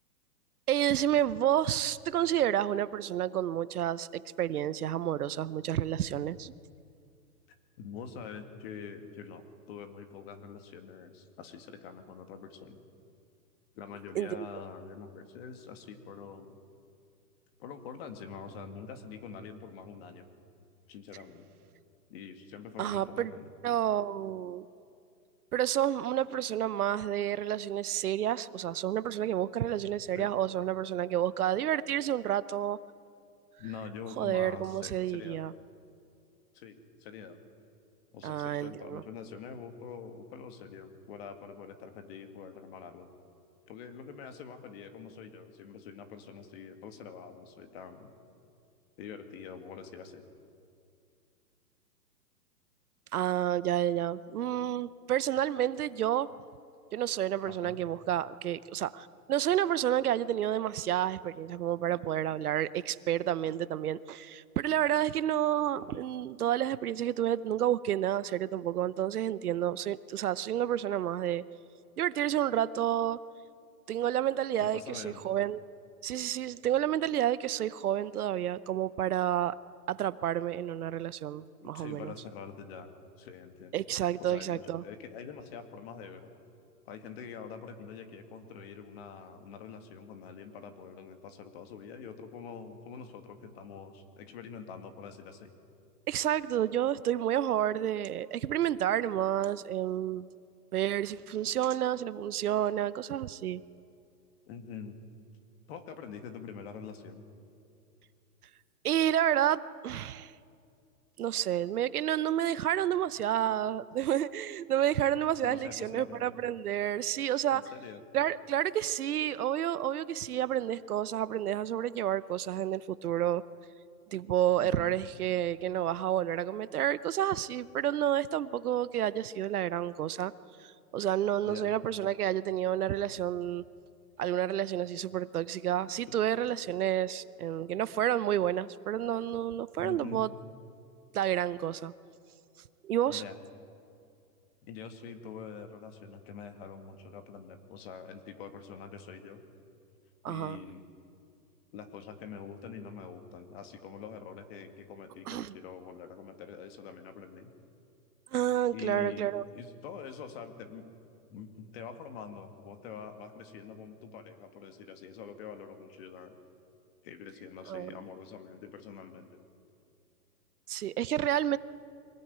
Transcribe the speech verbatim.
Y decime, ¿vos te consideras una persona con muchas experiencias amorosas, muchas relaciones? Vos sabés que, que no, tuve muy pocas relaciones así cercanas con otra persona. La mayoría Entiendo. de las veces así fueron, fueron cortas encima, o sea, nunca salí con alguien por más de un año, sinceramente. Y siempre fue así Ajá, como que, pero, pero sos una persona más de relaciones serias, o sea, sos una persona que busca relaciones serias o sos una persona que busca divertirse un rato, no, yo busco joder, más ¿cómo se se- seriedad, diría? sí, seriedad. O sea, Ah, siempre en todas mis entiendo. relaciones busco, busco algo serio, para, para poder estar feliz, poder formar algo. Porque es lo que me hace más feliz es como soy yo. Siempre soy una persona así reservada, no soy tan divertido, por decir así. Ah, ya, ya, ya. Mm, personalmente yo, yo no soy una persona Ajá, que busca, que, o sea, no soy una persona que haya tenido demasiadas experiencias como para poder hablar expertamente también. Pero la verdad es que no, en todas las experiencias que tuve nunca busqué nada serio tampoco. Entonces entiendo, soy, o sea, soy una persona más de divertirse un rato. Tengo la la mentalidad de que pasa soy bien. joven. Sí, sí, sí, tengo la mentalidad de que soy joven todavía como para atraparme en una relación, más o Sí, para menos. cerrarte ya. Sí, entiendo. O Exacto, sea, hay mucho, exacto. es que hay demasiadas formas de ver. Hay gente que ahora, por ejemplo, ya quiere construir una, una relación con alguien para poder pasar toda su vida y otros como, como nosotros que estamos experimentando, por decir así. Exacto, yo estoy muy a favor de experimentar más, en ver si funciona, si no funciona, cosas así. Ujú. ¿Cómo te aprendiste tu primera relación? Y la verdad, no sé, medio que no, no me dejaron demasiadas, no me dejaron demasiadas Demasiadas lecciones para lecciones. aprender. Sí, o ¿En sea, serio? claro, claro que sí, obvio, obvio que sí, aprendes cosas, aprendes a sobrellevar cosas en el futuro, tipo Ujú. errores que, que no vas a volver a cometer, cosas así, pero no es tampoco que haya sido la gran cosa. O sea, no, no soy una Ya. persona que haya tenido una relación, alguna relación así súper tóxica. Sí tuve relaciones em, que no fueron muy buenas, pero no, no, no fueron Ujú. tampoco la gran cosa. ¿Y vos? Ya. Y yo sí tuve relaciones que me dejaron mucho que aprender. O sea, el tipo de persona que soy yo Ajá. y las cosas que me gustan y no me gustan. Así como los errores que, que cometí, que no quiero volver a cometer, eso también aprendí. Ah, claro, claro. Y, y todo eso, o sea, te, te va formando. Vos te vas, vas creciendo con tu pareja, por decir así. Eso es lo que valoro mucho yo también. Que ir creciendo así, Ah, amorosamente y personalmente. sí, es que realmente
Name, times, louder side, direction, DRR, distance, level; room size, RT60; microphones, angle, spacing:
voice 1, 0.7-6.5 14.1-14.5 22.8-23.3 23.6-24.7 25.5-32.8 34.2-35.5 38.2-39.0 53.1-56.3 56.9-71.4 72.0-73.2 73.9-75.6 76.0-79.6 79.9-82.1 83.7-84.8 96.1-100.3 100.7-103.6 108.8-110.3 111.2-117.6 118.1-123.4 124.1-130.3 130.6-133.6 134.2-140.3 141.1-141.9 142.8-143.2 150.2-150.6 155.3-155.5 158.3-159.4 167.7-168.0 170.7-171.6, right 11 dB, 65° right, 17 dB, 0.8 m, -30 dB
voice 2, 7.8-12.8 13.7-16.6 17.6-20.3 20.9-21.5 22.1-23.5 30.1-30.3 33.6-35.4 36.5-37.4 38.1-43.1 43.7-48.1 49.0-50.3 57.5-57.8 74.6-75.2 81.7-82.9 83.2-83.8 84.2-86.3 86.9-95.5 104.5-105.0 105.7-107.2 115.4-116.3 117.5-118.0 124.6-125.0 131.4-131.7 136.1-136.2 139.8-140.2 143.1-143.4 144.6-149.4 150.3-150.9 151.7-157.5 158.7-160.9 161.3-166.4 167.0-169.4, left 6 dB, 40° left, 7 dB, 2.2 m, -45 dB
23.5 x 19.0 x 9.5 m, 2.4 s
hypercardioid pair, 150°, 48 cm